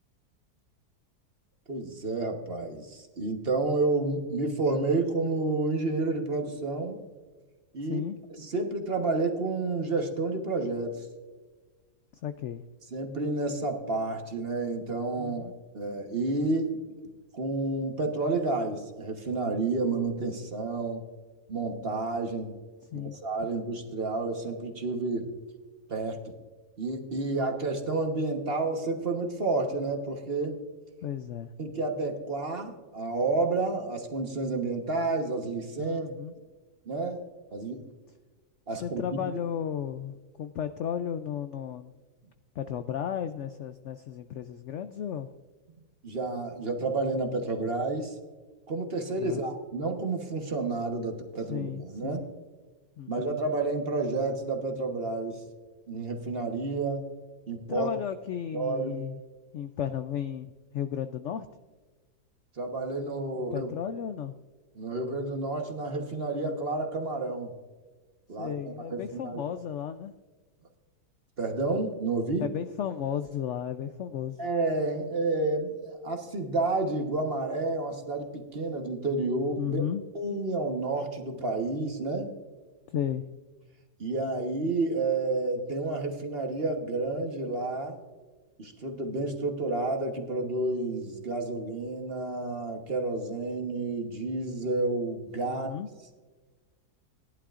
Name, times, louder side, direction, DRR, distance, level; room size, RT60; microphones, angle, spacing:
voice 1, 1.7-7.0 7.7-8.0 8.4-11.1 12.9-15.5 15.7-16.8 17.3-21.0 21.5-22.5 22.9-25.3 25.9-26.3 26.8-30.6 31.6-36.1 36.9-37.2 37.5-37.8 38.7-39.2 46.0-48.1 48.7-52.2 53.1-55.4 55.9-57.0 57.5-57.9 58.5-59.0 62.6-63.7 64.7-67.5 68.3-68.5 68.9-69.4 71.4-72.5 74.4-79.8 80.1-82.3 84.0-88.0 88.6-95.7, right 3 dB, 40° right, 4 dB, 1.3 m, -30 dB
voice 2, 12.2-12.6 15.2-15.5 22.9-23.2 31.0-31.5 35.8-36.3 38.7-41.9 42.6-45.3 49.2-49.4 51.5-52.2 53.0-53.2 57.7-59.2 59.5-61.5 63.5-64.3 68.4-70.1 72.4-74.4 79.6-80.0 82.9-83.2 95.4-95.9, left 9 dB, 75° left, 10 dB, 0.6 m, -34 dB
18.5 x 11.0 x 2.5 m, 1.3 s
omnidirectional pair, 1.7 m